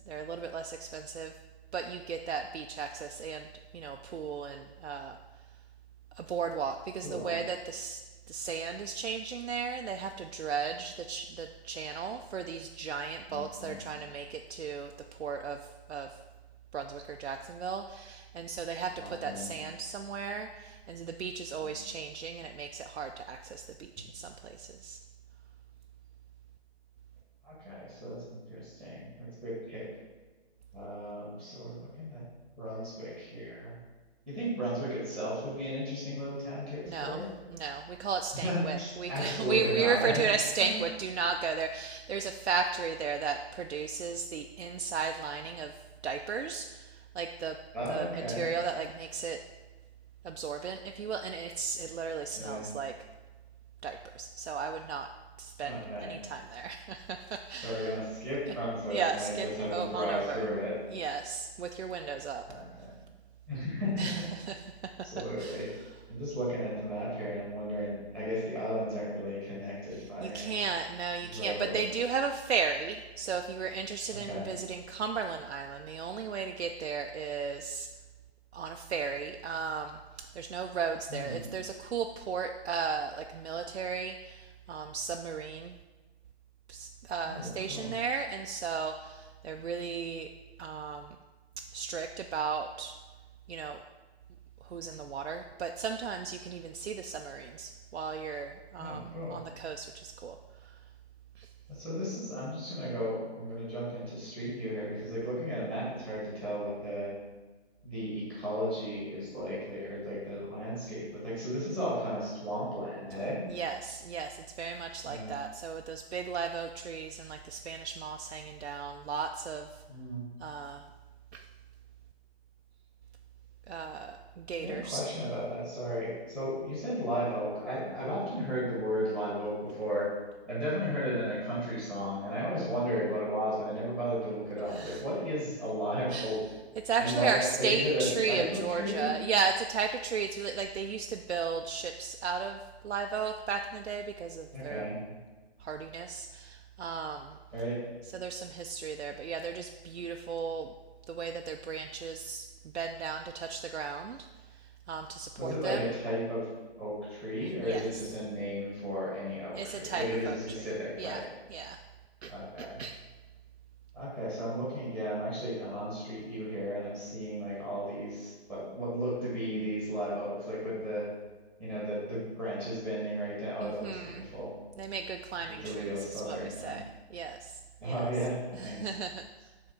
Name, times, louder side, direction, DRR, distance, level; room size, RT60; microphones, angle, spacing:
voice 1, 0.1-1.3 1.7-5.2 6.1-8.0 8.3-16.2 16.7-25.0 36.9-37.2 37.5-45.7 46.0-47.6 47.9-49.4 50.2-52.9 53.8-55.1 55.4-58.0 58.5-58.6 58.9-60.5 60.9-62.4 64.0-64.9 65.4-65.8 69.9-77.9 78.5-85.8 86.7-90.3 90.6-91.2 91.6-93.0 93.5-93.8 94.6-100.7 101.4-101.5 113.5-119.8 120.4-120.9 121.3-121.5 123.7-125.0 134.7-135.0 136.1-136.4 136.8-144.9 145.6-147.4 148.1-150.7 151.1-152.5 152.7-155.9 157.4-158.0 159.5-160.7 161.0-161.8 162.2-162.3 162.6-163.0 173.6-174.3 174.8-176.8 177.1-178.0 178.5-179.5, right 6 dB, 80° right, 4 dB, 0.5 m, -35 dB
voice 2, 13.3-13.8 19.0-19.5 21.6-21.8 27.4-29.9 30.7-32.2 32.6-33.7 34.3-37.3 38.4-40.2 40.6-40.7 47.7-48.5 52.3-52.7 55.6-56.2 57.6-60.7 62.5-62.9 63.5-64.2 65.0-65.7 66.1-70.5 71.2-71.8 74.1-74.5 81.1-81.4 87.3-87.9 98.8-99.4 101.7-107.1 107.8-113.4 115.1-115.3 119.9-120.2 124.6-130.1 130.5-136.4 137.0-139.1 144.5-144.9 147.5-147.8 155.4-156.5 156.8-161.2 162.3-162.8 163.9-171.0 171.6-174.5 175.5-176.8 177.8-178.9, equal, 5° left, -8 dB, 1.5 m, -34 dB
6.5 x 3.6 x 5.7 m, 1.3 s
figure-of-eight pair, 155°, 33 cm